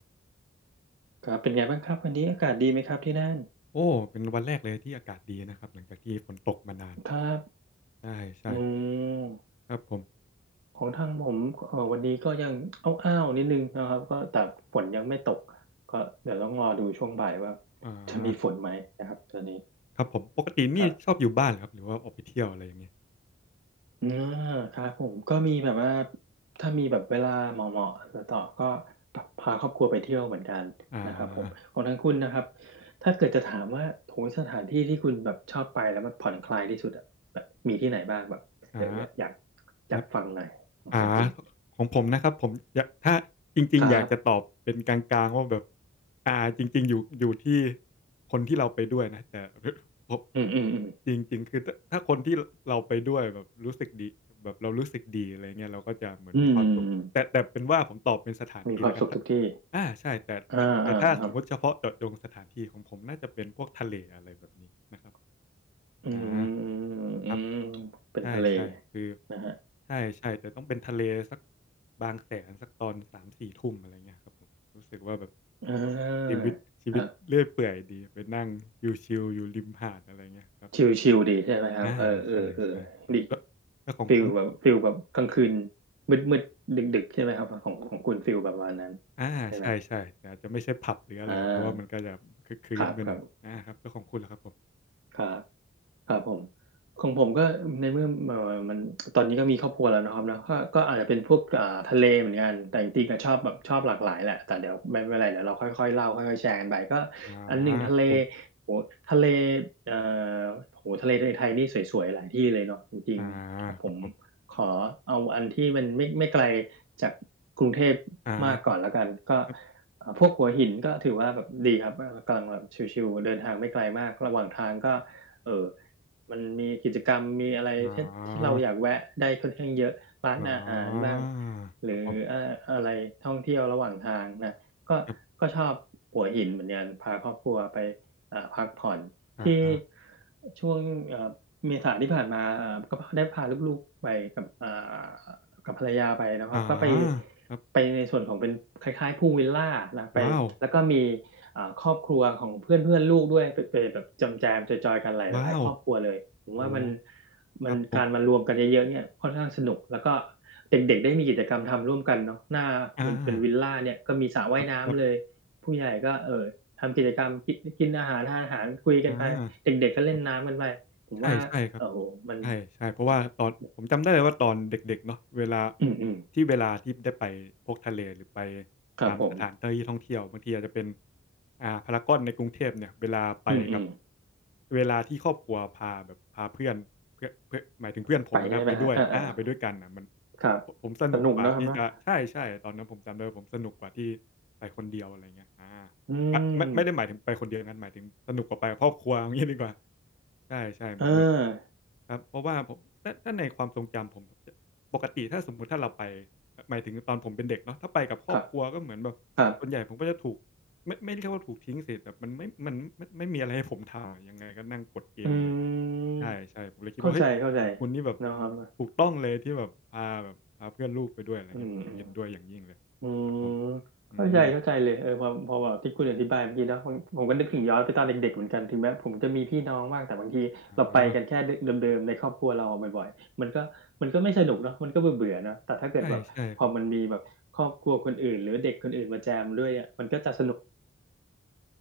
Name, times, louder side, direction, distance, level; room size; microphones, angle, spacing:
voice 1, 1.2-3.5 7.0-7.4 8.5-9.4 10.7-15.6 15.9-17.6 18.1-19.6 20.8-20.9 24.0-26.1 26.6-28.8 29.1-30.7 31.0-37.0 37.3-38.4 38.8-39.3 39.9-40.6 40.9-41.3 43.8-44.1 50.3-50.9 56.3-57.1 58.7-59.5 60.5-61.3 66.0-68.8 69.3-69.6 75.6-76.5 76.9-77.1 80.7-83.3 84.1-85.7 86.1-89.0 89.5-89.7 91.3-91.8 92.7-93.2 95.1-95.4 96.1-96.5 97.0-113.4 113.8-114.1 114.5-117.2 117.6-118.0 118.4-119.7 120.0-125.7 126.3-131.3 131.8-134.6 134.9-135.1 135.4-135.8 136.1-137.9 138.3-139.1 139.4-140.2 140.4-141.3 141.6-145.4 145.6-147.1 147.7-156.2 156.5-157.2 157.6-165.2 165.6-166.5 166.8-169.4 169.7-170.8 171.1-171.5 171.8-172.5 175.8-176.2 179.0-179.4 183.5-183.9 188.3-189.3 190.4-190.6 191.1-191.8 196.1-196.8 201.0-201.6 208.3-208.4 209.4-209.6 215.2-216.3 217.0-217.8 218.2-218.7 221.5-222.1 223.0-223.8 224.2-236.2 236.6-237.2 237.5-240.5, right 4 dB, 75° right, 0.6 m, -27 dB
voice 2, 3.7-7.0 8.0-8.6 9.7-10.0 17.8-18.3 20.0-20.3 20.6-22.1 22.4-22.9 30.9-31.5 38.7-39.1 39.9-40.0 40.9-41.3 41.8-43.2 43.6-44.4 44.7-45.6 46.3-47.8 48.3-49.7 50.1-50.2 51.1-51.6 51.9-54.1 54.4-56.6 57.1-58.9 59.7-60.4 60.8-64.7 66.1-66.5 67.3-67.4 68.2-69.2 69.9-71.3 72.0-74.1 74.9-75.3 76.3-76.5 76.9-80.4 81.8-82.8 84.0-84.3 89.2-92.2 92.6-93.1 93.4-94.3 107.3-108.2 113.2-114.1 118.3-118.6 127.8-128.6 130.4-131.7 132.1-132.2 139.4-139.8 146.5-147.2 150.1-150.5 155.3-155.7 156.6-156.9 157.7-158.0 163.0-163.4 164.9-165.0 169.1-169.5 171.2-171.7 172.4-175.7 176.4-178.6 179.1-180.9 181.6-183.8 184.7-186.8 187.2-190.1 190.8-194.2 194.6-195.9 196.3-199.7 200.5-201.2 202.1-202.7 203.0-204.3 204.9-206.2 206.7-209.1 209.6-210.4 210.9-214.8 215.2-215.5 216.2-217.2 217.6-218.1 218.8-220.3 220.6-222.7 223.4-223.5 224.1-224.5 231.0-231.1 236.0-236.6, left 5 dB, 40° left, 0.4 m, -31 dB
5.8 x 5.6 x 2.9 m
head